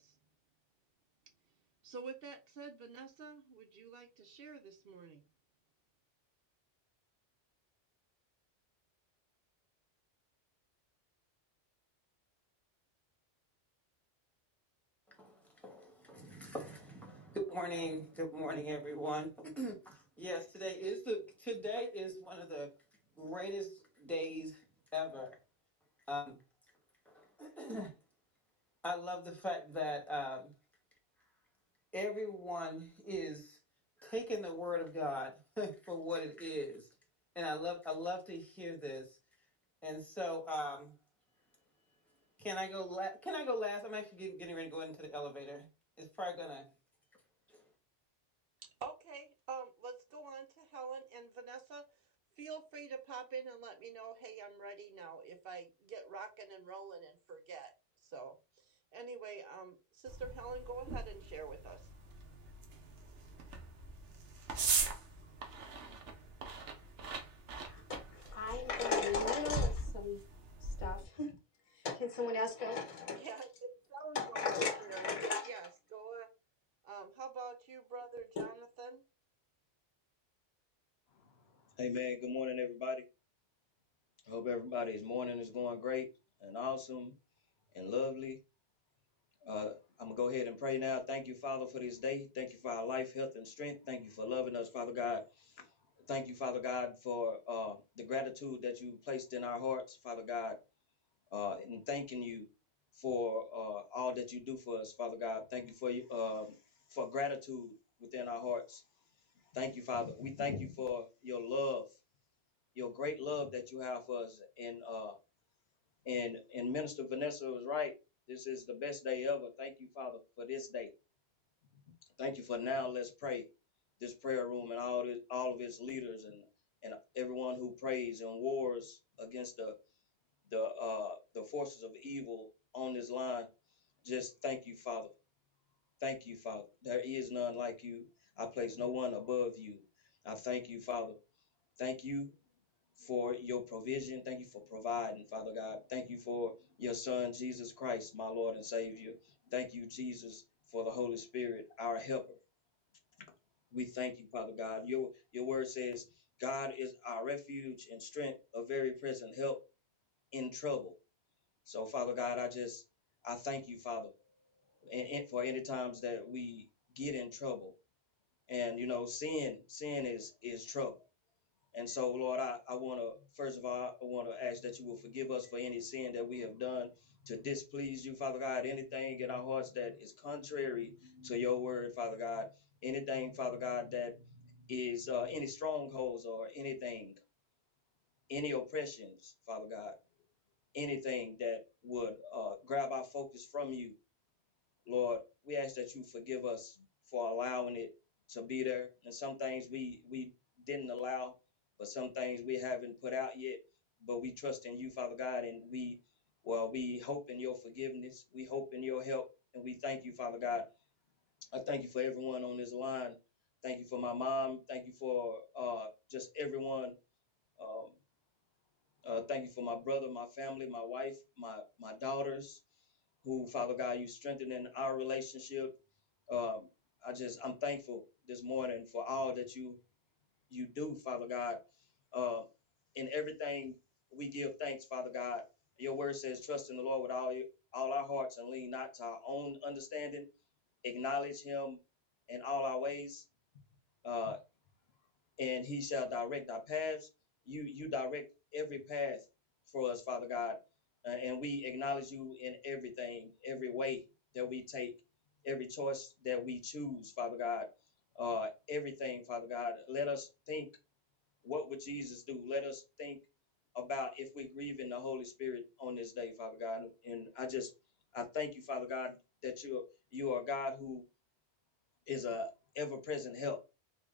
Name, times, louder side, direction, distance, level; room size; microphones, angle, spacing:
voice 1, 1.8-5.2 48.8-51.8 52.4-57.7 58.1-58.3 58.9-61.8 73.1-74.4 74.8-76.3 76.8-79.0, right 5 dB, 60° right, 0.8 m, -47 dB
voice 2, 15.6-22.7 23.2-24.6 24.9-25.4 26.1-26.4 27.1-27.9 28.8-30.5 31.9-33.6 34.0-36.9 37.3-39.1 39.8-40.9 42.4-45.7 46.0-46.6, left 1 dB, ahead, 1.0 m, -40 dB
sound 1, 60.1-71.0, right 3 dB, 75° right, 1.1 m, -41 dB
voice 3, 67.7-70.2 70.8-71.3 71.8-73.2 74.1-75.5 78.4-78.5, left 4 dB, 35° left, 0.8 m, -36 dB
voice 4, 81.8-83.0 84.3-86.1 86.4-87.1 87.7-88.4 89.4-95.7 96.1-100.6 101.3-102.4 103.0-106.5 106.9-107.7 108.0-108.8 109.5-111.8 112.8-115.2 116.1-117.9 118.3-120.9 122.2-123.4 124.0-126.4 126.8-129.7 130.5-132.5 132.7-133.5 134.0-135.1 136.0-138.1 138.4-139.8 140.2-141.1 141.8-142.3 143.0-146.5 146.8-149.1 149.5-150.4 150.7-152.4 153.7-155.1 155.3-156.0 156.4-159.5 160.3-160.9 161.7-162.8 163.2-164.1 164.8-166.7 167.0-167.7 168.5-170.9 171.7-176.9 177.2-182.5 182.8-187.1 188.3-189.9 190.7-193.9 194.9-195.2 195.4-196.8 197.1-197.9 198.3-200.3 200.6-201.3 201.8-203.6 204.0-205.9 206.4-209.2 209.5-210.6 211.5-213.2 213.6-216.9 217.6-217.9 219.0-222.6 223.2-225.7 226.3-226.7 227.0-228.0 228.3-229.8 230.5-231.6 232.1-232.5 232.9-233.7 234.1-235.4 235.8-237.4 237.7-240.2 240.8-241.8 242.3-243.2 244.0-244.4 245.4-247.1 247.5-248.3 248.5-249.2 249.7-250.6 251.0-254.0 254.3-254.9 255.4-257.7 258.1-260.7 261.4-263.2 263.7-267.7 268.1-269.2 269.4-269.8 270.1-271.0 272.1-272.5 272.7-273.6, left 5 dB, 60° left, 1.0 m, -38 dB
3.7 x 2.3 x 3.6 m
omnidirectional pair, 1.2 m